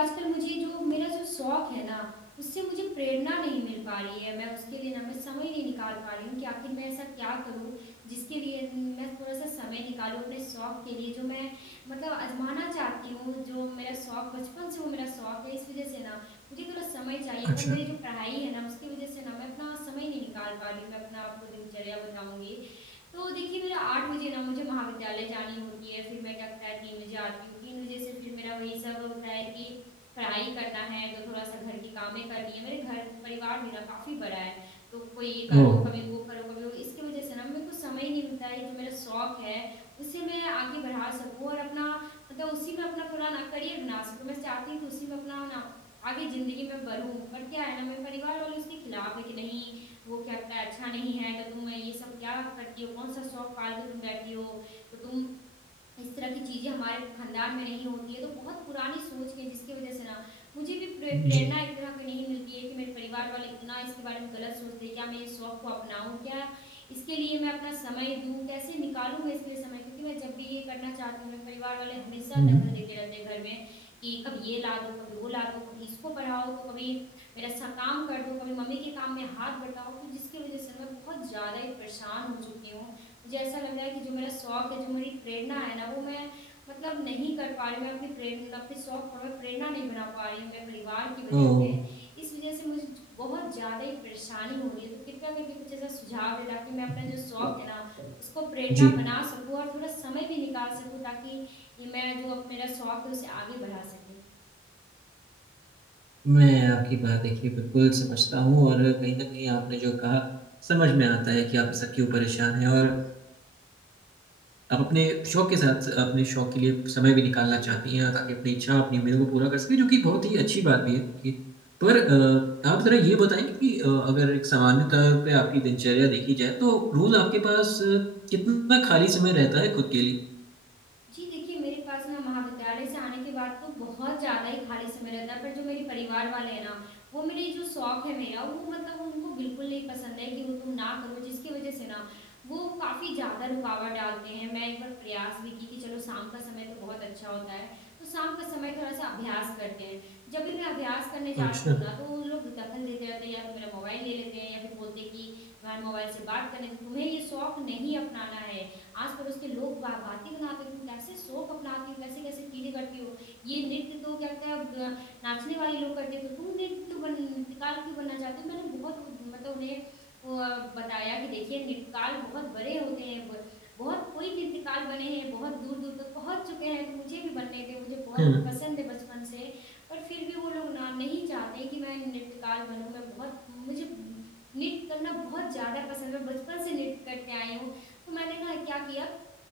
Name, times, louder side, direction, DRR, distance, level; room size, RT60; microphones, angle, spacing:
voice 1, 0.0-2.1 2.4-29.7 30.2-45.6 46.0-55.3 56.0-104.2 117.4-118.0 131.1-184.1 184.5-189.1, equal, 25° left, -4 dB, 1.0 m, -36 dB
voice 2, 17.4-17.8 35.5-35.8 61.1-61.4 72.3-72.7 91.3-91.8 98.7-98.9 106.2-110.2 110.6-112.9 114.7-121.3 121.8-130.2 151.4-151.8 178.2-178.4, right 3 dB, 50° right, 4 dB, 0.4 m, -23 dB
3.7 x 2.9 x 3.8 m, 0.92 s
head